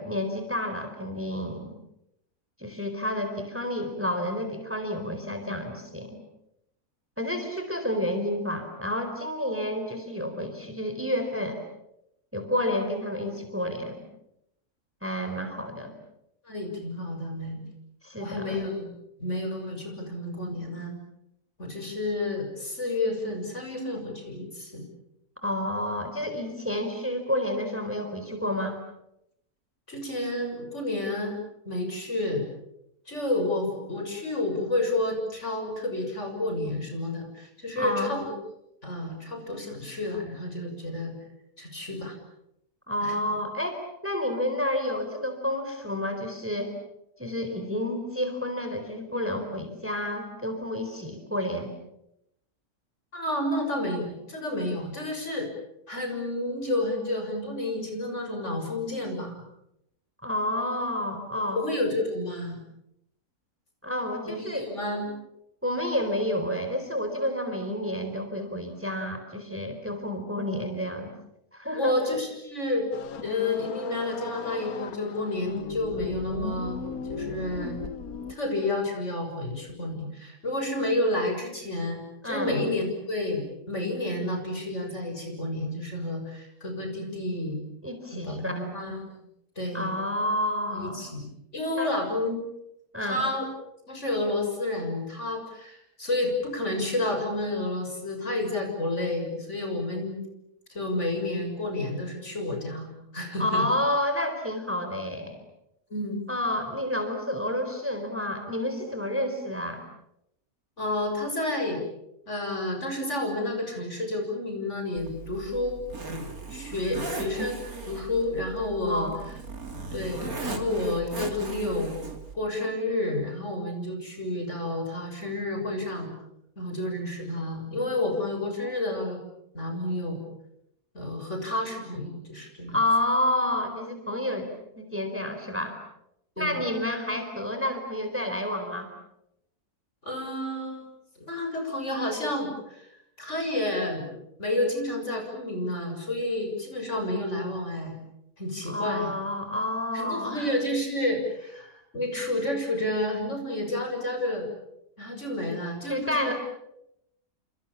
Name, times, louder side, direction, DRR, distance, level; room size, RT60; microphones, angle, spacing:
voice 1, 0.0-1.8 2.6-6.2 7.2-11.6 12.3-14.1 15.0-16.0 18.0-18.6 25.4-28.8 37.8-38.1 42.9-46.7 47.2-51.7 60.2-61.6 63.8-64.7 65.6-71.1 71.5-71.9 82.2-82.5 87.8-88.6 89.7-91.1 91.8-91.9 92.9-93.2 103.4-105.4 106.3-109.8 118.9-119.2 132.7-134.5 134.8-135.7 136.4-138.9 148.7-150.5 155.9-156.3, left 1 dB, 10° right, 6 dB, 4.2 m, -30 dB
voice 2, 16.5-17.6 18.2-18.9 19.2-21.0 21.6-24.9 29.9-31.4 31.7-32.5 33.1-38.3 38.8-41.1 41.6-42.2 43.0-43.2 53.1-55.5 55.9-59.4 61.6-62.6 64.3-65.1 71.7-72.9 73.2-77.8 78.3-87.6 88.1-89.0 89.6-90.0 90.7-91.3 91.5-92.4 93.0-93.5 93.9-100.2 100.7-103.6 105.9-106.1 110.8-111.8 112.3-115.8 116.5-119.1 119.9-121.9 122.3-126.1 126.6-129.2 129.5-130.2 130.9-132.8 136.4-136.6 140.0-140.8 141.3-142.9 143.2-144.1 144.4-148.0 148.4-149.1 149.9-154.5 155.0-156.3, left 1 dB, 50° left, 3 dB, 7.2 m, -30 dB
sound 1, 72.9-78.3, left 6 dB, 70° left, 1.7 m, -36 dB
Zipper (clothing), 115.0-122.3, right 3 dB, 70° right, 3.7 m, -38 dB
29.5 x 27.5 x 7.3 m, 0.81 s
omnidirectional pair, 1.6 m